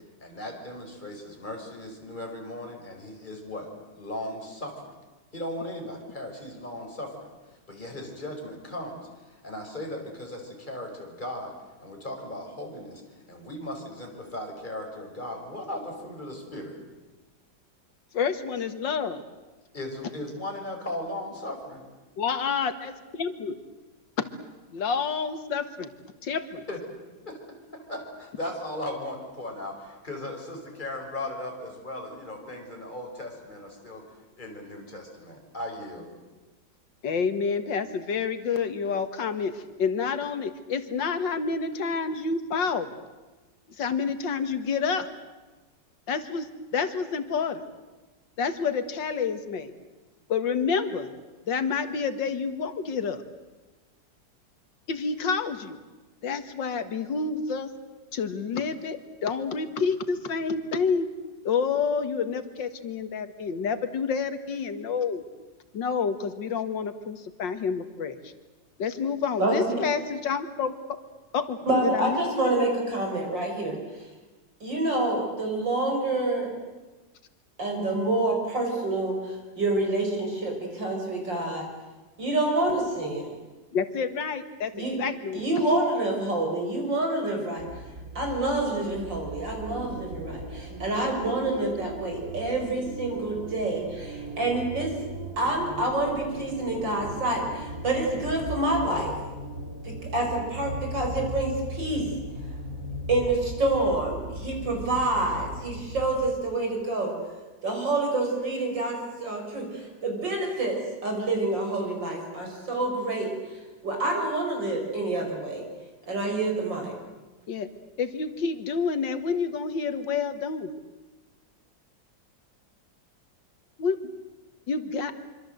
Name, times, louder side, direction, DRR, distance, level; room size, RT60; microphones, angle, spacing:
voice 1, 0.2-3.7 4.0-5.0 5.3-7.3 7.7-13.0 13.3-16.8 19.7-21.9 26.7-26.8 27.3-36.1, left 1 dB, 25° left, 2 dB, 5.3 m, -37 dB
voice 2, 18.1-19.2 22.2-22.9 23.2-23.5 24.7-25.9 26.2-26.7 37.0-42.9 43.8-45.1 46.1-47.6 48.4-49.7 50.3-51.1 51.5-53.2 54.9-55.8 56.2-57.7 58.1-61.1 61.4-65.2 65.7-68.3 68.8-70.7 71.3-72.6 83.7-85.4 117.5-117.7 118.0-120.7 123.8-124.1 124.7-125.1, left 5 dB, 90° left, 10 dB, 2.3 m, -28 dB
voice 3, 71.7-73.8 74.6-76.5 77.6-81.6 82.2-83.3 84.7-85.0 85.3-87.6 88.1-94.9 95.4-99.1 99.8-102.1 103.1-107.1 107.6-113.3 113.8-115.6 116.1-116.9, right 2 dB, 80° right, 2 dB, 6.9 m, -27 dB
sound 1, 87.6-106.3, right 1 dB, 50° right, 2.9 m, -38 dB
25.5 x 25.5 x 7.9 m, 1.2 s
omnidirectional pair, 1.9 m